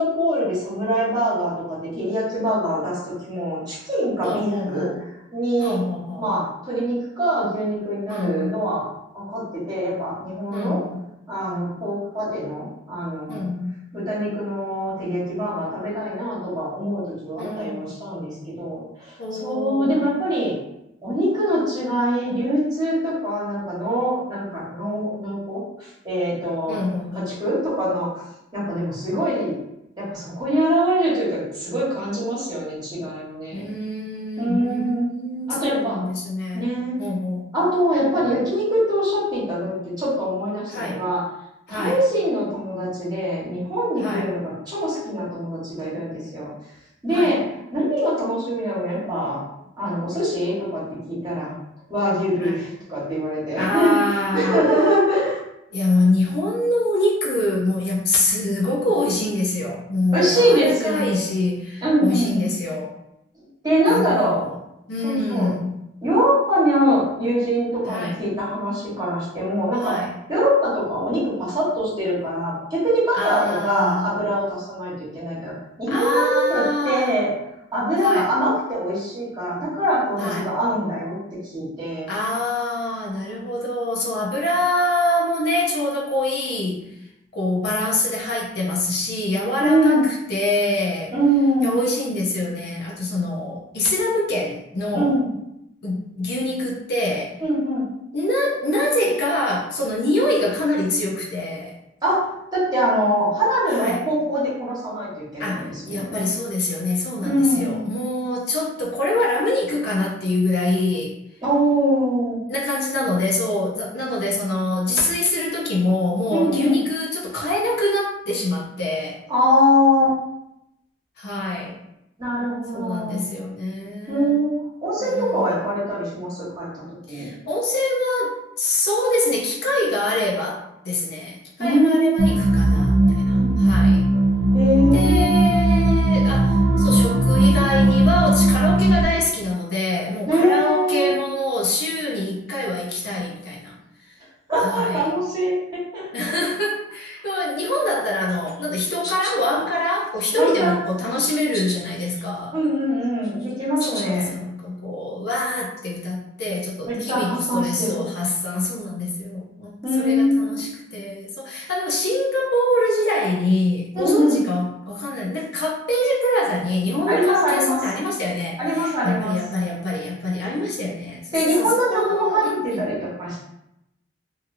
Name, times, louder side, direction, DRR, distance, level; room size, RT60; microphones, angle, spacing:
voice 1, 0.0-4.9 5.3-5.8 6.2-8.9 9.1-10.8 11.3-13.4 13.9-20.5 21.0-25.6 26.0-26.8 27.1-28.2 28.5-29.5 30.0-33.7 34.4-35.1 35.5-36.1 36.5-36.9 37.5-41.2 41.7-46.5 47.0-49.4 49.8-51.5 51.9-54.0 54.3-55.4 60.1-61.3 61.8-62.5 63.6-64.4 65.0-65.5 66.0-70.0 70.3-75.5 75.8-77.3 77.7-81.2 81.4-82.1 89.6-90.0 91.1-91.7 94.9-95.3 97.4-97.9 102.0-102.3 102.5-106.3 107.2-107.9 111.4-112.4 116.3-116.8 119.3-120.1 122.2-123.3 124.1-124.5 124.8-126.7 127.1-127.3 131.6-132.2 133.4-133.5 134.5-135.2 140.3-141.1 144.5-146.4 150.3-150.8 152.5-154.3 156.9-158.0 159.8-160.6 163.9-164.4 167.1-167.8 168.6-169.3 171.3-172.5 172.8-173.5, equal, 20° right, -8 dB, 1.2 m, -23 dB
voice 2, 4.2-5.1 5.6-6.3 8.1-8.6 10.5-11.1 13.3-13.8 17.4-17.9 19.2-20.1 26.7-27.3 33.5-36.7 37.0-37.4 40.7-41.0 41.7-42.0 44.0-44.3 47.1-47.3 52.4-52.6 53.6-54.6 55.7-62.9 63.9-64.6 64.9-65.8 67.9-68.2 69.8-70.1 73.1-74.1 75.9-77.1 78.0-78.3 80.2-80.5 82.1-86.8 87.3-91.1 91.6-95.2 95.8-97.4 98.1-101.7 103.7-104.0 105.4-111.2 112.5-119.2 121.2-121.8 122.7-124.4 125.0-125.5 127.1-134.1 134.9-143.8 144.6-145.1 146.1-152.5 153.8-172.8, left 1 dB, 60° left, -2 dB, 0.6 m, -25 dB
sound 1, 132.2-139.0, right 1 dB, 65° right, 0.5 m, -17 dB
sound 2, 148.3-149.4 149.9-150.7 151.1-152.2 152.5-154.2, left 1 dB, 20° left, 0.7 m, -35 dB
2.8 x 2.6 x 2.6 m, 0.82 s
head